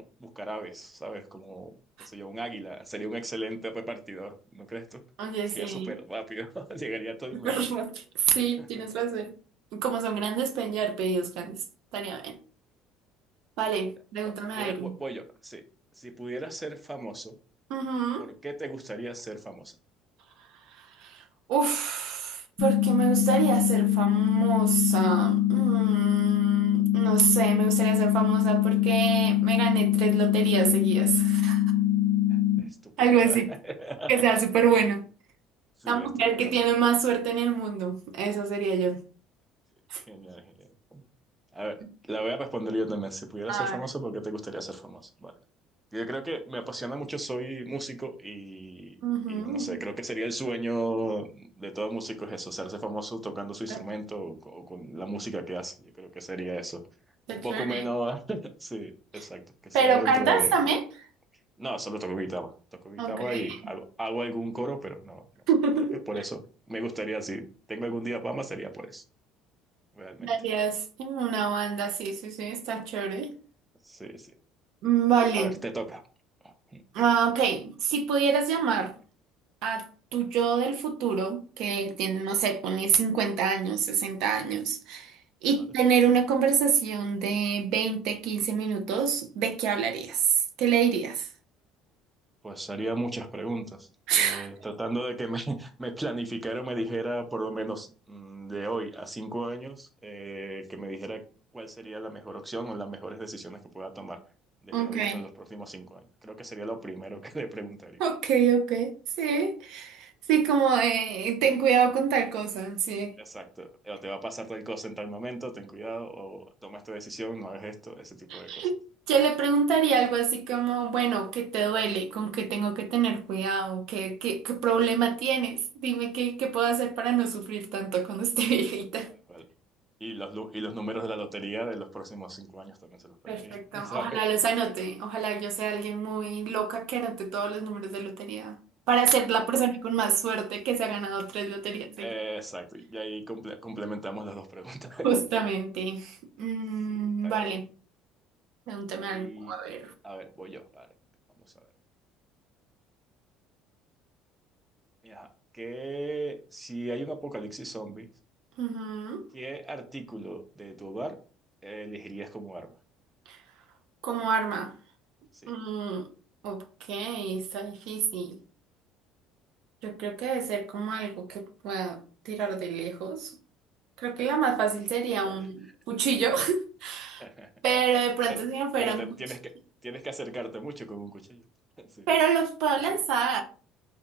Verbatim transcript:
buscar aves, ¿sabes? Como, qué sé yo, un águila. Sería un excelente repartidor, ¿no crees tú? Oye, Sería súper sí, rápido, llegaría a todo el súper mundo. rápido. Sí, tienes razón. Como son grandes, pueden llevar pedidos grandes. Estaría bien. Vale, pregúntame A ver, algo. vo- voy yo. Sí. Si pudieras ser famoso, Ujú. ¿por qué te gustaría ser famosa? Uf, porque me gustaría ser famosa. Mm, no sé, me gustaría ser famosa porque me gané tres loterías seguidas. Algo Estupenda. así, que sea súper bueno. La Sí, mujer que estupenda. tiene más suerte en el mundo. Eso sería yo. Genial, genial. A ver, la voy a responder yo también. Si pudieras ser Ah, famoso, ¿por qué te gustaría ser famoso? Vale. Yo creo que me apasiona mucho, soy músico y, y no sé, ujú. creo que sería el sueño de todo músico es eso, hacerse famoso tocando su instrumento o, co- o con la música que hace. Yo creo que sería eso. Qué Un poco chévere. menos, sí, exacto, que sea ¿Pero dentro cantas de... también? No, solo toco guitarra. Toco Ok. guitarra y hago, hago algún coro, pero no, no. Es por eso me gustaría, si tengo algún día fama, sería por eso, realmente. Estarías en una banda, sí, sí, sí, está chévere. Sí, sí. Mm, A ver, Vale. te toca. Ah, ok, si pudieras llamar a tu yo del futuro, que tiene, no sé, pone cincuenta años, sesenta años, y Vale. tener una conversación de veinte quince minutos, ¿de qué hablarías? ¿Qué le dirías? Pues haría muchas preguntas, eh, tratando de que me, me planificara o me dijera por lo menos mm, de hoy a cinco años, eh, que me dijera cuál sería la mejor opción o las mejores decisiones que pueda tomar desde Ok, hoy hasta los próximos cinco años. Creo que sería lo primero que le preguntaría. ok, ok, sí, sí, como eh, ten cuidado con tal cosa, sí. Exacto, o te va a pasar tal cosa en tal momento, ten cuidado, o toma esta decisión, no hagas esto, ese tipo de cosas. Yo le preguntaría algo así como, bueno, ¿qué te duele? ¿Con qué tengo que tener cuidado? ¿Qué, qué, qué problema tienes? Dime qué, qué puedo hacer para no sufrir tanto cuando esté viejita. Tal cual. Y los, lu- y los números de la lotería de los próximos cinco años también se los pediría, Perfecto. Ojalá ¿sabes? los anote. Ojalá yo sea alguien muy loca que anote todos los números de lotería. Para ser la persona con más suerte que se ha ganado tres loterías. Sí. Eh, exacto, y ahí comple- complementamos las dos preguntas. Justamente. Mm, Vale. vale. Pregúntame algo. A Y, ver. a ver, voy yo. Vale, vamos a ver. Mira, que si hay un apocalipsis zombies, Ujú. ¿qué artículo de tu hogar eh, elegirías como arma? Como arma. Sí. Mm, ok, está difícil. Yo creo que debe ser como algo que pueda tirar de lejos. Creo que la más fácil sería un cuchillo, pero de pronto si Pero, me fuera pero un te- tienes cuchillo. que, tienes que acercarte mucho con un cuchillo. Sí. Pero los puedo lanzar.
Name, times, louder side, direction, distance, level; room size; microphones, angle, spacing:
voice 1, 0.0-1.7 2.0-5.0 5.5-7.7 8.4-8.7 14.2-15.6 16.0-17.4 18.2-19.8 32.3-33.4 33.6-34.1 35.8-36.1 36.3-36.5 40.1-41.1 41.5-45.3 45.9-49.0 49.3-56.8 57.3-60.5 61.6-62.5 62.8-65.2 66.1-66.4 66.7-69.0 69.9-70.3 73.8-74.3 75.3-76.0 76.4-76.8 92.4-93.9 94.1-101.2 101.5-104.2 104.6-108.0 113.2-118.6 129.3-129.4 130.0-134.5 139.5-139.6 141.7-145.2 147.2-147.5 149.1-149.5 150.0-150.9 155.0-155.3 155.5-158.1 159.3-161.2 161.6-162.7 165.4-165.5 175.2-175.5 177.2-177.5 178.3-178.4 178.8-179.4 179.8-181.4 181.8-182.1, right 2 dB, 15° right, 0.5 m, -36 dB
voice 2, 5.2-6.0 7.4-9.3 9.7-11.6 11.9-12.4 13.6-14.9 17.7-18.2 20.8-31.6 33.0-33.5 34.1-35.0 35.9-39.0 39.9-40.0 43.5-43.8 49.0-49.8 53.7-53.8 57.3-57.8 59.7-60.8 63.0-63.6 65.5-66.0 70.2-73.3 74.8-75.5 76.9-78.9 79.6-91.3 94.1-94.5 104.7-105.2 108.0-113.1 118.3-118.8 119.1-129.1 133.3-138.6 138.9-142.1 145.0-147.6 148.7-149.9 158.6-159.2 163.3-163.4 164.0-164.7 165.5-166.1 166.4-166.6 166.9-168.4 169.8-172.0 172.3-173.3 174.0-177.2 177.6-179.1 182.1-183.4, right 7 dB, 70° right, 0.4 m, -27 dB
sound 1, 22.6-32.6, left 13 dB, 70° left, 0.5 m, -23 dB
2.6 x 2.2 x 2.5 m
supercardioid pair, 80°, 0 cm